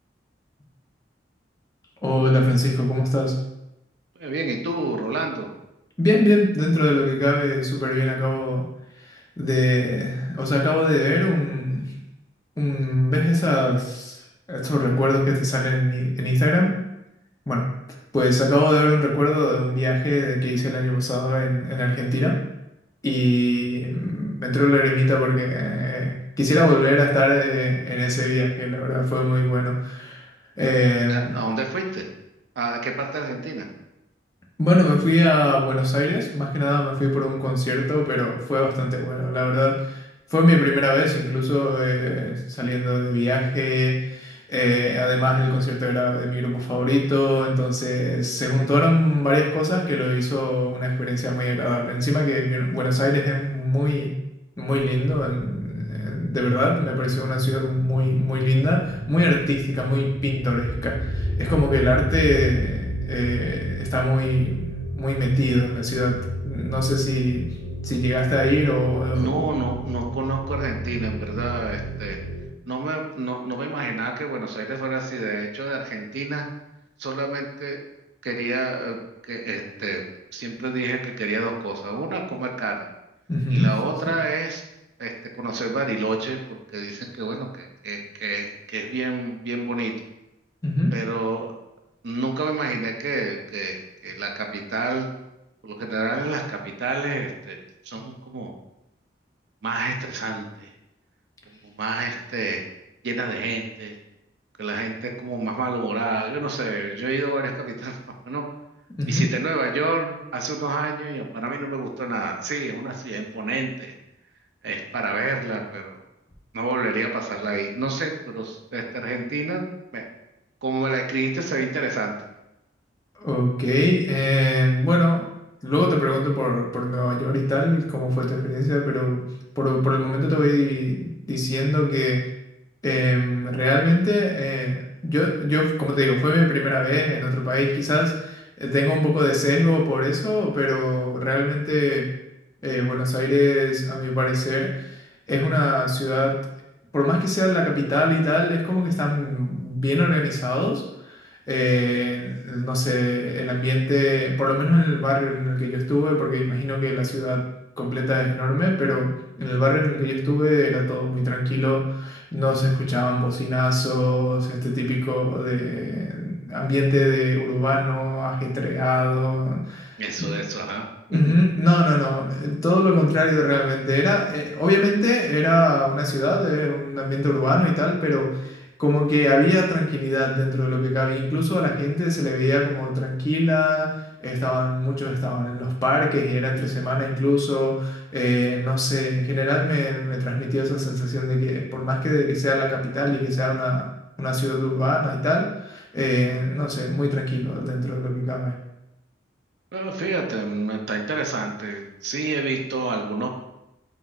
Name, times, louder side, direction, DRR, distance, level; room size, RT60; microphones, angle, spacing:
voice 1, 2.0-3.3 6.0-8.6 9.1-11.9 12.6-14.2 14.5-16.7 17.5-17.7 18.1-22.3 23.0-30.3 30.6-31.4 34.6-40.1 40.3-54.1 54.6-64.7 64.9-66.2 66.4-67.4 67.8-69.5 83.3-83.7 90.6-90.9 98.0-98.1 109.0-109.2 123.2-125.3 125.6-129.3 129.6-132.2 132.8-142.1 142.6-145.0 145.3-146.4 146.9-151.2 151.5-157.4 157.8-159.1 159.4-170.3 171.1-183.9 184.2-193.9 194.2-198.5, left 1 dB, 20° left, -1 dB, 0.6 m, -22 dB
voice 2, 4.2-5.5 31.1-32.1 32.6-33.7 69.1-72.2 72.7-76.4 77.0-77.8 78.2-79.0 79.3-80.0 80.3-82.9 83.5-84.6 85.0-89.9 90.9-91.5 92.0-95.1 95.6-98.5 99.6-100.7 101.6-102.6 103.0-104.0 104.6-108.0 108.3-108.4 109.1-113.9 114.6-116.0 116.5-120.0 120.6-122.1 170.0-170.9 171.1-171.3 199.7-203.3, right 3 dB, 70° right, 3 dB, 0.5 m, -28 dB
sound 1, 54.7-72.5, right 1 dB, 60° left, 0.9 m, -31 dB
4.3 x 3.9 x 2.4 m, 0.88 s
head